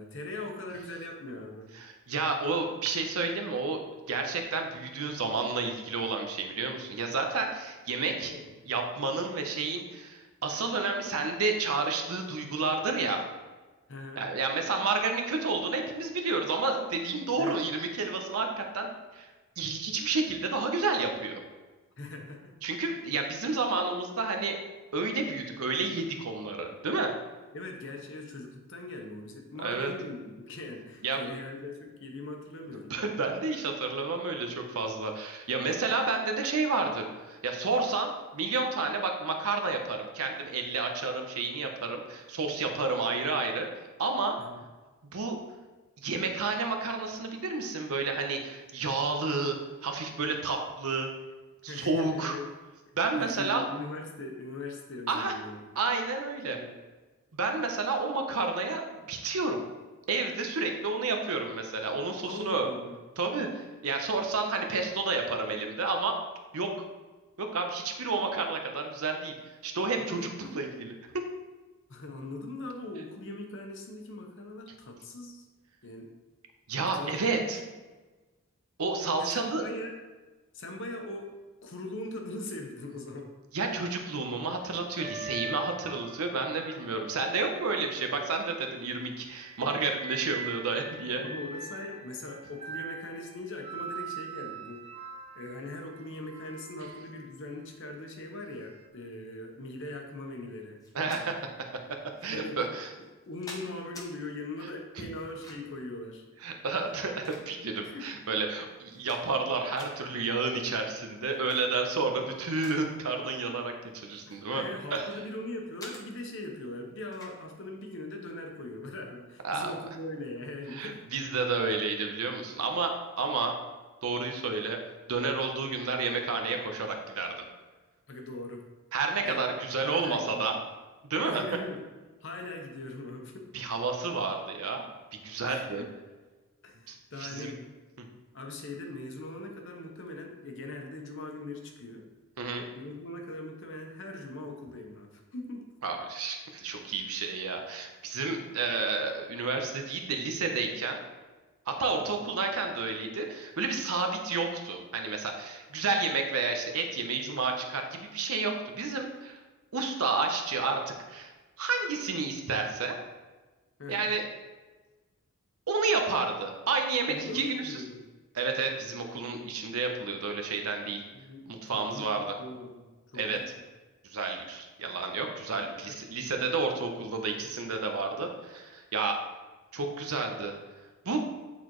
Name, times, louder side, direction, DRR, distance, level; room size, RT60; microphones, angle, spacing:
voice 1, 0.0-1.7 8.2-8.5 13.9-14.3 17.3-17.6 22.0-22.6 27.5-32.9 44.4-44.6 51.7-52.5 53.2-55.6 56.5-56.8 62.2-63.0 70.0-70.6 71.9-75.5 75.8-76.1 76.9-77.6 79.2-79.9 80.5-81.3 81.6-83.3 91.2-94.9 95.4-100.8 102.3-102.7 103.3-106.2 107.8-108.3 108.6-108.7 114.3-121.0 128.1-128.6 129.2-129.4 129.8-130.6 131.2-131.9 132.2-133.5 135.5-135.9 136.6-137.6 138.3-142.1 142.7-145.7 163.8-164.1 167.1-168.0 171.1-173.5, left 2 dB, 60° left, 2 dB, 0.9 m, -41 dB
voice 2, 1.8-3.8 4.1-8.3 8.7-13.3 14.2-19.3 19.6-21.4 22.6-24.6 24.9-27.1 29.6-29.9 31.0-31.3 32.9-43.7 44.0-44.4 45.1-45.4 46.0-49.6 49.8-51.1 51.6-52.4 53.0-53.7 55.1-55.3 55.8-56.6 57.3-59.6 60.1-62.7 63.2-66.2 66.5-66.7 67.4-69.3 69.6-70.9 76.7-77.6 78.8-79.6 83.5-91.2 100.9-101.4 102.2-102.9 105.0-105.1 106.4-114.6 114.9-115.1 119.4-119.7 120.7-123.5 124.0-124.8 125.1-127.4 128.9-130.6 131.1-131.4 133.5-134.8 135.2-135.8 136.9-137.5 142.4-142.6 145.8-151.0 151.7-159.4 159.7-161.3 161.6-163.0 163.9-164.2 165.7-167.8 168.3-171.0 171.5-172.2 173.1-173.4 174.0-179.2 179.7-180.5 181.0-181.2, right 4 dB, 85° right, 4 dB, 0.8 m, -30 dB
sound 1, 84.4-88.8 89.3-97.4 98.4-98.6, right 5 dB, 25° right, 0.5 m, -43 dB
Electronics-Flashlight-Plastic-Handled, 100.8-101.2 102.2-102.3 103.0-104.1 105.2-105.8 106.8-107.8 108.4-108.5 108.8-109.5 109.8-110.0 111.3-111.6 112.0-112.8 113.1-113.4 114.1-115.2 115.8-116.0 117.1-117.4, left 1 dB, 15° left, 0.8 m, -47 dB
8.8 x 4.1 x 3.1 m, 1.2 s
head